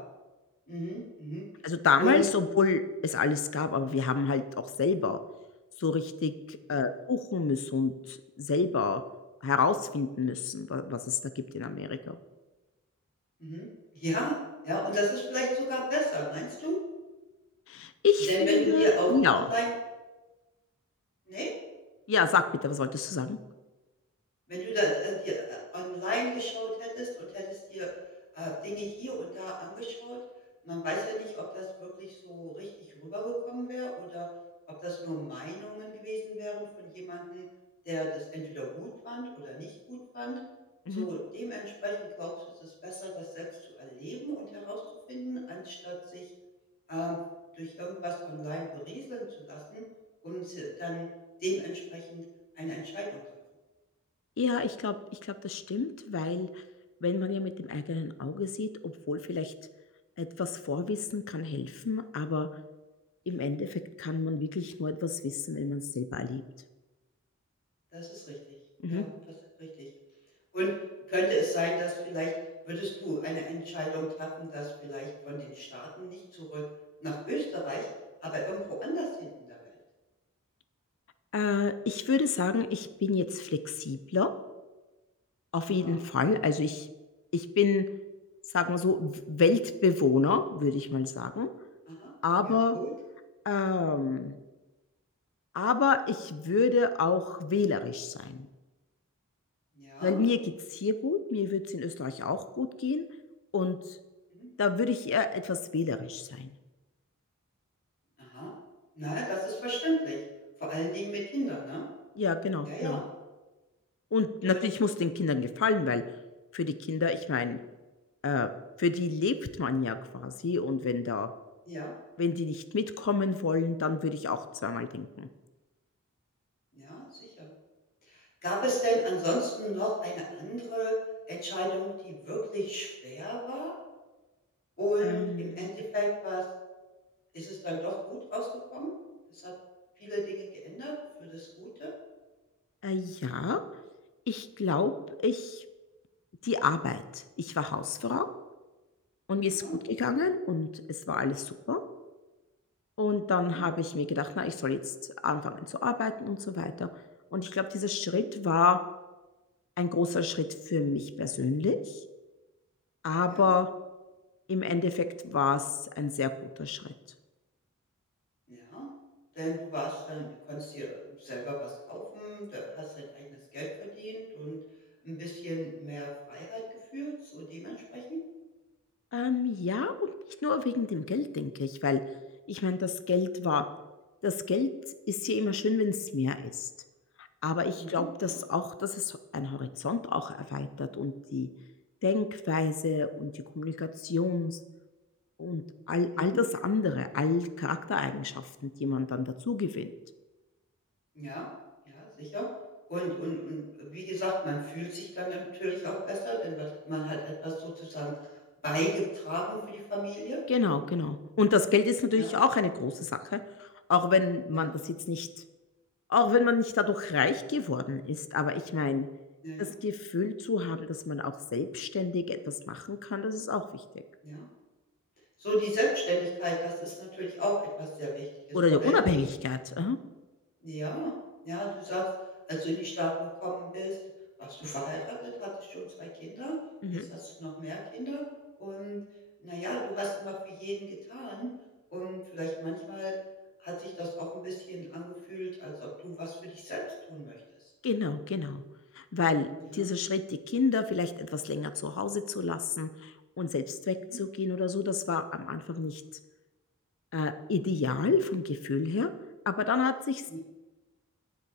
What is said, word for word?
Mhm, mhm. Also, damals, Also obwohl es alles gab, aber wir haben halt auch selber so richtig, äh, suchen müssen und selber herausfinden müssen, wa was es da gibt in Amerika. mhm. Ja, ja, und das ist vielleicht sogar besser, meinst du? Ich Denn wenn du finde, dir auf ja. online ne? Ja, sag bitte, was wolltest du sagen? Wenn du da, äh, dir, äh, online geschaut hättest und hättest dir, äh, Dinge hier und da angeschaut, man weiß ja nicht, ob das wirklich so richtig rübergekommen wäre oder ob das nur Meinungen gewesen wären von jemandem, der das entweder gut fand oder nicht gut fand. Mhm. So dementsprechend glaubst du, es ist besser, das selbst zu erleben und herauszufinden, anstatt sich, ähm, durch irgendwas online berieseln zu lassen und, äh, dann dementsprechend eine Entscheidung treffen. Ja, ich glaube ich glaube, das stimmt, weil wenn man ja mit dem eigenen Auge sieht, obwohl vielleicht etwas Vorwissen kann helfen, aber im Endeffekt kann man wirklich nur etwas wissen, wenn man es selber erlebt. Das ist richtig. Ja, Mhm. das ist richtig. Und könnte es sein, dass vielleicht würdest du eine Entscheidung treffen, dass vielleicht von den Staaten nicht zurück nach Österreich, aber irgendwo anders hin in der Welt? Äh, ich würde sagen, ich bin jetzt flexibler, auf jeden Aha, Fall. Also, ich ich bin, sagen wir so, W Weltbewohner, würde ich mal sagen. aha, ja, Aber, gut. ähm aber ich würde auch wählerisch sein. Weil Ja, mir geht's hier gut, mir würde es in Österreich auch gut gehen und mhm, da würde ich eher etwas wählerisch sein. aha. Na ja, das ist verständlich. Vor allen Dingen mit Kindern, ne? Ja, Ja, genau, ja. genau. Und Ja, natürlich muss den Kindern gefallen, weil für die Kinder, ich meine, äh, für die lebt man ja quasi und wenn da ja, wenn die nicht mitkommen wollen, dann würde ich auch zweimal denken. ja, sicher. Gab es denn ansonsten noch eine andere Entscheidung, die wirklich schwer war? Und im Ähm, Endeffekt war's ist es dann doch gut rausgekommen? Das hat viele Dinge geändert für das Gute? äh, ja, ich glaube, ich die Arbeit. Ich war Hausfrau und mir ist Aha, gut gegangen und es war alles super. Und dann habe ich mir gedacht: „Na, ich soll jetzt anfangen zu arbeiten“ und so weiter. Und ich glaube, dieser Schritt war ein großer Schritt für mich persönlich, ja, aber im Endeffekt war es ein sehr guter Schritt. ja. Denn du warst dann du konntest dir selber was kaufen, da hast dein eigenes Geld verdient und ein bisschen mehr Freiheit gefühlt, so dementsprechend? Ähm, ja, und nicht nur wegen dem Geld, denke ich, weil ich meine, das Geld war das Geld ist ja immer schön, wenn es mehr ist. Aber ich Mhm, glaube, ja, dass auch dass es einen Horizont auch erweitert und die Denkweise und die Kommunikations und all all mhm, das andere, all Charaktereigenschaften, die man dann dazu gewinnt. ja, ja, sicher. Und und und wie gesagt, man fühlt sich dann natürlich auch besser, denn wat man hat etwas sozusagen beigetragen für die Familie. Genau, genau. Und das Geld ist natürlich Ja, auch eine große Sache, auch wenn man ja, das jetzt nicht auch wenn man nicht dadurch reich geworden ist. Aber ich meine, ja, ja, das Gefühl zu haben, dass man auch selbstständig etwas machen kann, das ist auch wichtig. ja. So die Selbstständigkeit, das ist natürlich auch etwas sehr Wichtiges, Oder vor der allen Dingen Unabhängigkeit, aha. ja, ja, du sagst, als du in die Staaten gekommen bist, warst du verheiratet, hattest schon zwei Kinder, jetzt Mhm. hast du noch mehr Kinder und na ja, du hast immer für jeden getan und vielleicht manchmal hat sich das auch ein bisschen angefühlt, als ob du was für dich selbst tun möchtest. Genau, genau. Weil Ja, dieser Schritt, die Kinder vielleicht etwas länger zu Hause zu lassen und selbst mhm, wegzugehen oder so, das war am Anfang nicht, äh, ideal vom Gefühl her, aber dann hat sich's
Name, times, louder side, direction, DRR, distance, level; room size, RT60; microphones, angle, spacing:
voice 1, 0.7-1.5 2.0-2.2 6.7-6.8 13.4-13.7 13.9-14.4 14.6-16.8 18.3-19.7 21.3-21.5 24.5-27.9 28.3-30.2 30.6-34.3 34.8-37.4 37.9-40.4 40.9-43.5 43.8-44.8 45.1-46.2 46.9-47.2 47.6-49.8 50.2-51.1 51.4-52.2 52.6-53.2 63.3-63.4 67.9-68.2 68.9-69.1 69.6-69.9 70.5-70.7 71.1-72.3 72.6-76.6 77.0-77.9 78.2-79.6 85.7-86.0 91.9-92.1 92.4-92.9 99.8-100.2 104.3-104.5 108.2-108.5 109.0-110.2 110.6-111.9 112.6-113.0 114.5-114.7 121.7-121.9 126.7-127.1 127.4-127.5 128.1-130.9 131.3-133.7 134.8-136.4 137.3-138.9 139.4-139.5 140.0-141.9 149.4-149.8 153.5-153.6 158.1-158.3 163.3-163.5 168.5-168.9 169.4-173.7 174.0-174.6 175.0-176.6 176.9-178.2 187.8-188.4 196.1-196.4 201.2-201.5 201.9-202.5 202.9-208.1 208.6-210.4 212.2-212.3 214.5-214.7 219.4-219.7 224.2-224.5 225.4-229.2 230.6-231.1 231.4-232.0 232.5-234.0 234.4-236.6 236.9-238.2 238.6-239.0 239.4-241.5 241.9-243.1 243.6-246.8 247.1-247.3 249.6-249.8 254.1-254.2 260.3-260.4, equal, 45° left, -6 dB, 3.6 m, -34 dB
voice 2, 1.6-4.4 4.8-5.2 5.8-9.0 9.4-12.2 17.7-19.4 22.1-23.4 40.9-41.1 54.4-54.9 55.3-56.5 57.0-59.5 60.2-62.5 63.3-66.4 68.8-69.0 81.3-84.3 85.5-86.9 87.3-87.8 88.5-91.5 92.2-92.8 93.5-94.4 95.5-98.5 100.0-103.0 103.5-103.8 104.6-106.5 112.2-113.0 114.1-116.0 116.5-117.6 118.2-118.5 118.8-121.3 122.2-125.3 135.0-135.7 142.8-143.6 144.3-144.9 145.2-145.6 146.4-148.3 149.3-149.6 149.9-150.7 151.1-151.8 153.0-154.8 155.2-156.9 157.3-158.8 159.8-161.8 163.0-163.7 164.5-165.6 166.0-166.8 179.1-180.1 180.4-182.0 182.5-183.6 184.2-184.7 185.1-186.7 187.4-191.5 192.0-194.6 195.4-195.6 195.9-199.9 210.5-215.3 216.1-219.1 219.6-222.4 222.7-223.6 228.5-230.0 236.8-237.1 247.8-248.6 249.1-253.1 253.4-256.0 257.1-259.1 259.5-260.2, left 5 dB, 65° left, 13 dB, 0.5 m, -29 dB
10.0 x 6.9 x 4.8 m, 1.1 s
head